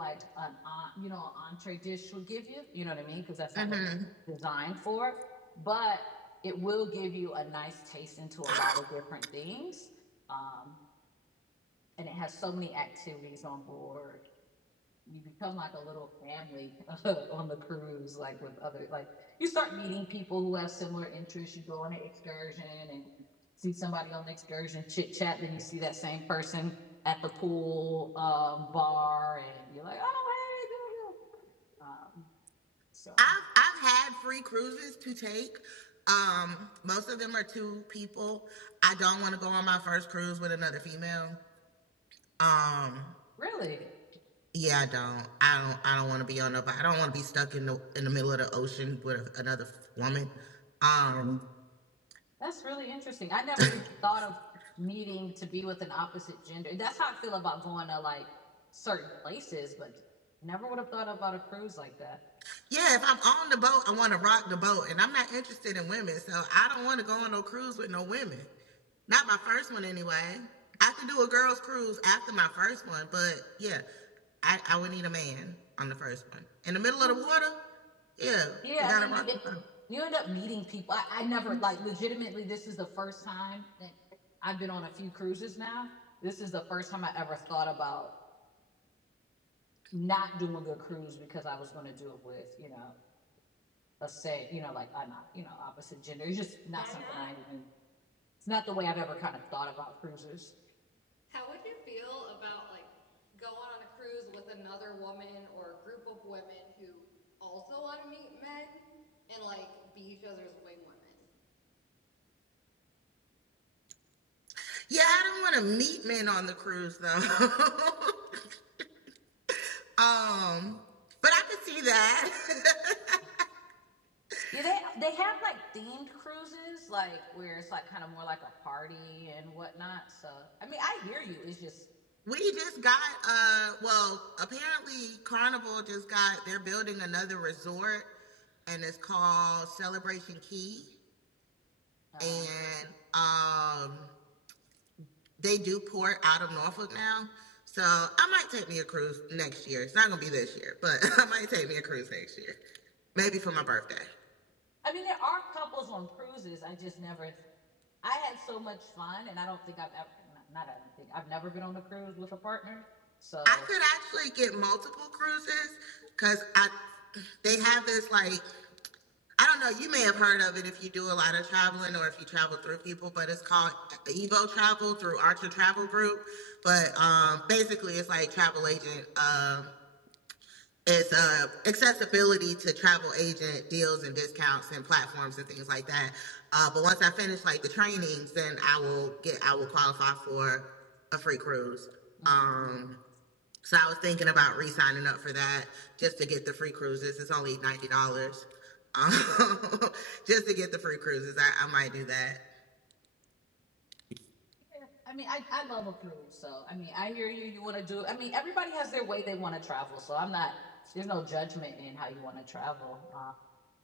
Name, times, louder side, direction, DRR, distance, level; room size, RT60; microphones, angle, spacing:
voice 1, 0.0-3.8 4.3-5.2 5.6-6.1 6.4-9.9 10.3-10.8 12.0-14.2 15.1-19.1 19.4-23.1 23.6-26.7 27.0-31.2 31.8-32.2 32.9-33.2 43.4-43.8 52.4-54.4 54.8-58.3 58.7-59.9 60.4-62.2 77.0-77.1 78.6-79.4 79.9-83.9 84.4-85.9 86.2-88.1 89.9-92.9 94.0-97.6 98.5-100.5 124.5-131.8 142.1-142.5 154.8-157.3 158.0-162.8 163.2-163.7 192.2-192.4 204.7-210.5 210.9-213.3, left 2 dB, 20° left, 8 dB, 1.3 m, -37 dB
voice 2, 3.5-4.1 8.5-8.8 33.2-41.4 42.4-43.1 44.5-49.7 50.0-50.3 50.8-51.4 53.6-53.7 62.4-68.5 69.1-70.5 70.8-73.8 74.4-77.5 78.2-79.5 81.5-81.6 114.6-118.5 119.5-120.8 121.2-123.2 124.3-124.7 132.3-138.0 138.7-140.8 142.2-144.1 145.4-147.3 147.7-152.5 153.2-154.1 163.4-166.7 167.1-168.6 169.4-173.7 174.1-179.7 180.5-190.6 191.1-191.8 192.2-193.0 193.6-202.4, right 5 dB, 65° right, 10 dB, 1.1 m, -29 dB
voice 3, 96.7-97.3 101.3-102.9 103.3-107.0 107.4-108.9 109.3-111.3, left 1 dB, 75° left, 5 dB, 4.2 m, -46 dB
27.0 x 22.5 x 7.7 m, 1.4 s
head